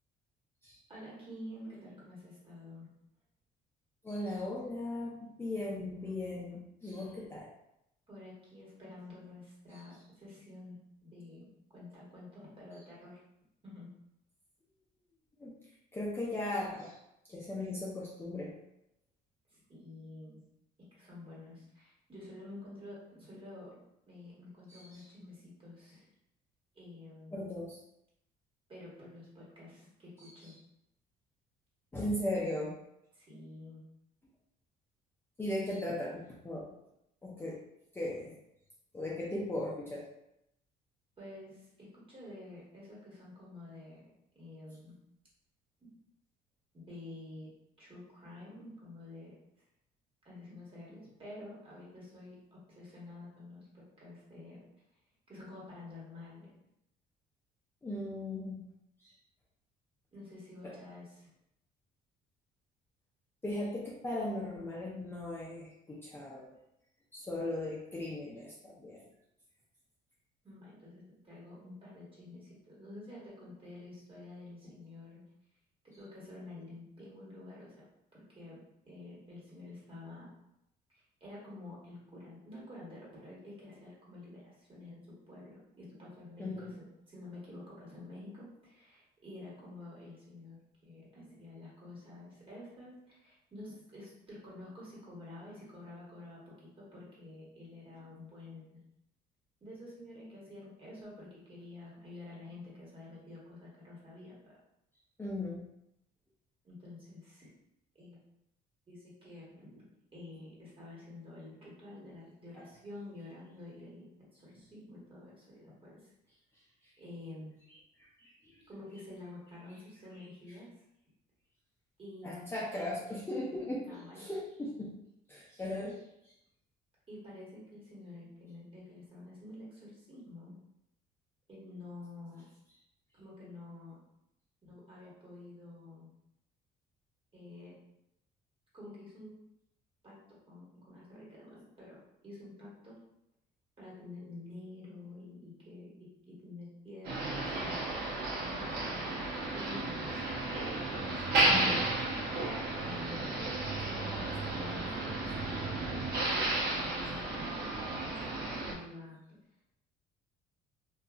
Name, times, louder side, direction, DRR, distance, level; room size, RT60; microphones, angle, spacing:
voice 1, 0.9-2.9 6.5-6.6 8.1-13.2 13.6-13.9 19.5-20.4 20.9-23.8 24.0-26.1 26.7-27.4 28.7-30.5 33.1-33.8 41.2-44.0 44.3-44.9 45.8-46.0 46.7-47.5 47.8-49.4 50.2-54.6 55.3-56.5 60.1-61.3 70.4-75.2 75.8-77.9 78.1-78.6 78.9-80.3 80.9-96.5 96.9-98.8 99.6-104.6 106.6-107.5 107.9-108.2 108.9-116.1 117.0-117.5 118.7-120.7 122.0-122.5 123.4-124.2 125.8-126.0 127.1-130.6 131.5-132.4 133.1-134.0 134.6-136.1 137.3-137.8 138.7-139.3 140.0-140.1 140.5-142.0 142.2-142.9 143.8-147.8 148.3-149.0 149.5-151.6 152.8-153.4 153.9-155.9 156.2-159.4, left 2 dB, 30° right, -6 dB, 1.3 m, -49 dB
voice 2, 4.0-7.5 15.4-15.5 15.9-16.9 17.3-18.5 24.7-24.8 27.3-27.8 31.9-32.7 35.4-36.7 37.2-37.6 37.9-38.3 38.9-40.1 57.8-58.7 59.0-59.1 60.6-60.7 63.4-66.5 67.1-69.0 86.4-86.7 105.2-105.6 118.0-118.3 122.2-124.9 125.3-125.9 151.5-151.8, left 1 dB, 15° left, -5 dB, 0.5 m, -37 dB
Motor vehicle (road), 147.0-158.7, right 2 dB, 70° right, 0.8 m, -33 dB
2.7 x 2.3 x 2.4 m, 0.82 s
cardioid pair, 110°, 17 cm